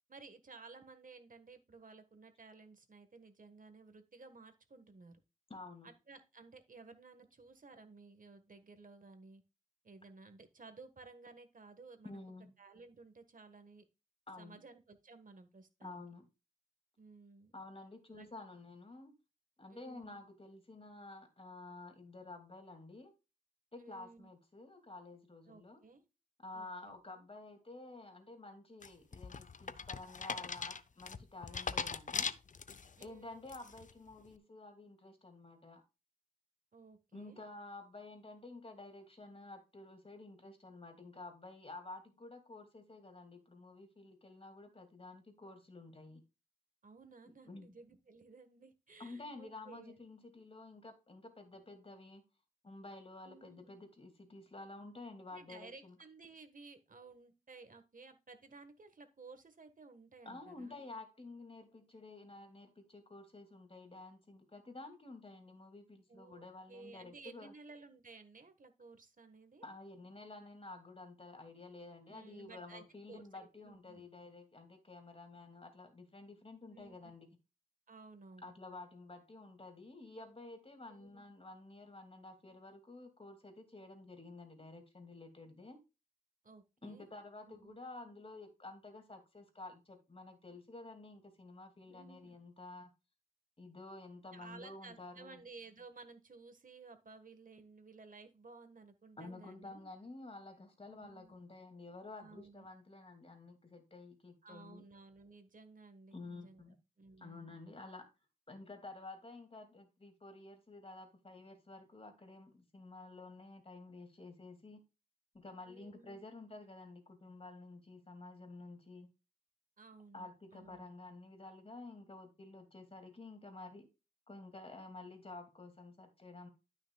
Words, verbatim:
మరి చాలామంది ఏంటంటే ఇప్పుడు వాళ్ళకున్న టాలెంట్స్‌నయితే నిజంగానే వృత్తిగా మార్చుకుంటున్నారు. అవును. అట్లా అంటే ఎవరినైనా చూసారా మీ దగ్గరలో గాని ఏదన్నా అంటే చదువు పరంగానే కాదు మనకొక హ్మ్. టాలెంట్ ఉంటే చాలని అవును. సమాజానికొచ్చాం మనం ప్రస్తుతానికి. అవును. హ్మ్. అవునండి. అలాంటి చూసాను నేను. అంటే హ్మ్. నాకు తెలిసిన ఆహ్, ఇద్దరు అబ్బాయిలండి. అంటే హ్మ్. క్లాస్‌మేట్స్ కాలేజీ రోజుల్లో. ఓకే. ఆహ్, ఓకే. ఒక అబ్బాయయితే అంటే మంచి ఏది స్కిల్స్ పరంగా అలా మంచి టాలెంటెడే అండి. హ్మ్. ఏంటంటే ఆ అబ్బాయికి మూవీస్ అవి ఇంట్రెస్ట్ అన్నమాట. ఓకే. ఇంకా అబ్బాయేంటంటే ఇంకా డైరెక్షన్ అటు సైడ్ ఇంట్రెస్ట్ అన్నమాట. ఇంకా అబ్బాయి ఆ వాటికి కూడా కోర్సెసే గదండీ! ఇప్పుడు మూవీ ఫీల్డ్‌కెళ్ళినా గూడా ప్రతిదానికి కోర్సులుంటాయి. అవునా? నాకు హ్మ్. నిజంగా తెలీదండి. ఉంటాయండి. ఓకే. 'రామోజీ ఫిల్మ్ సిటీలో' ఇంకా, ఇంకా పెద్ద పెద్దవి ముంబైలో అలా పెద్ద హ్మ్. పెద్ద టి సిటీస్‌లో అలా ఉంటాయండి అంటే వాటి డైరెక్షన్ డైరెక్షన్‌ది ఇవి ఆహ్, ఉంటాయి. ఓకే. ప్రతిదానికి అట్లా కోర్సెస్ అయితే ఆ! ఉంటాయంటారా? ఉంటాయి. యాక్టింగ్ నేర్పించడే న నేర్పించే కోర్సెస్ ఉంటాయి. డాన్సింగ్ ప్రతిదానికి ఉంటాయండి మూవీ ఫీల్డ్స్‌లో గూడా. ఓకే. వాళ్ళేం అంటే ఎన్ని డైరెక్ట్‌గా నెలలుంటాయండి అట్లా కోర్స్ అనేది? ఆ! ఎన్ని నెలలని నాకు గూడా అంత ఐడియా లేదండి. అది హ్మ్. బట్ వ అయితే ఫీల్డ్‌ని కోర్స్ అయితే బట్టి ఉంటుంది. ఉంటది. డైరెక్ట్ అంటే కెమెరామాన్ అట్లా డిఫరెంట్ డిఫరెంట్ ఉంటాయి హ్మ్. గదండీ! అవునవును. అట్లా వాటిని బట్టి ఉంటది. ఈ అబ్బాయి అయితే వన్ హ్మ్. అన్ ఒక ఇయర్, ఒకటిన్నర ½ ఇయర్ వరకు కోర్స్ అయితే చేయడం జరిగిందండి డైరెక్షన్ రిలేటెడ్‌దే. ఓకే. ఇంక తర్వాత హ్మ్. గూడా అందులో ఎక్ అంతగా సక్సెస్ కాలే. చెప్ మనకు తెలుసు గదండీ! ఇంక సినిమా ఫీల్డ్ అనేది హ్మ్. ఎంత ఇదో చాలా ఎంతమందో ఉంటారు. కష్టమండి. ఏదో మనం చూసి అబ్బా! వీళ్ళేన్ వీళ్ళ లైఫ్ బావుందనుకుంటాం గానీ అనుకుంటాం గానీ, వాళ్ళ కష్టాలు హ్మ్. వాళ్ళకుంటాయండి. ఎవరో అవును. అదృష్టవంతులేనండి అన్నీ సెట్ అయ్యి, క్లిక్ అయ్యి. అవునవును. నిజంగా అండి. హ్మ్. నిజంగా. హ్మ్. అవునండి. అలా. ఇంకా తర్వాత ఇంకా ట్ మూడు, నాలుగు ఇయర్స్ దాదాపు ఐదు ఇయర్స్ వరకు అక్కడే సినిమాల్లోనే టైమ్ వేస్ట్ చేసేసి, ఇంకా మళ్ళీ ఇంక హ్మ్. ప్రెషర్ ఉంటది గదండీ! కుటుంబాల నుంచి, సమాజం నుంచి, అవును. ఆర్థిక అవును. పరంగా అన్ని విధాలుగా ఇంకా ఒత్తిళ్ళొచ్చేసరికి ఇంకా మరి కొ ఇంకా ఆహ్, మళ్ళీ జాబ్ కోసం సెర్చ్ చేయడం.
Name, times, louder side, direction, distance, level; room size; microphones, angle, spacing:
voice 1, 0.1-5.2 5.8-9.4 9.8-12.2 12.6-13.8 14.4-16.0 17.0-17.5 18.1-18.3 19.7-20.2 23.8-24.3 25.5-26.0 26.5-27.2 33.0-33.5 36.7-37.4 46.8-50.0 53.2-53.7 55.3-60.9 66.1-69.7 72.1-74.0 76.7-77.1 77.9-78.5 80.9-81.2 86.4-87.1 87.5-87.8 91.9-92.3 94.3-99.9 100.9-101.3 102.1-102.7 104.4-106.6 107.0-107.6 115.6-116.2 119.8-120.8, right 4 dB, 60° right, 1.5 m, -56 dB
voice 2, 5.5-5.9 12.0-12.5 14.3-14.6 15.8-16.3 17.5-19.1 19.6-23.1 23.7-25.8 26.4-32.3 33.0-35.8 37.1-46.2 47.5-47.8 49.0-52.2 52.6-56.0 60.2-67.5 69.6-77.3 78.4-85.8 86.8-92.9 93.6-95.4 99.2-104.9 106.1-106.7 107.2-108.1 108.5-114.8 115.3-119.1 120.1-123.9 124.3-126.5, left 2 dB, 35° left, 2.4 m, -51 dB
sound 1, 28.8-33.0 33.5-33.9, left 5 dB, 55° left, 0.6 m, -40 dB
12.5 x 6.0 x 2.3 m
cardioid pair, 60°, 16 cm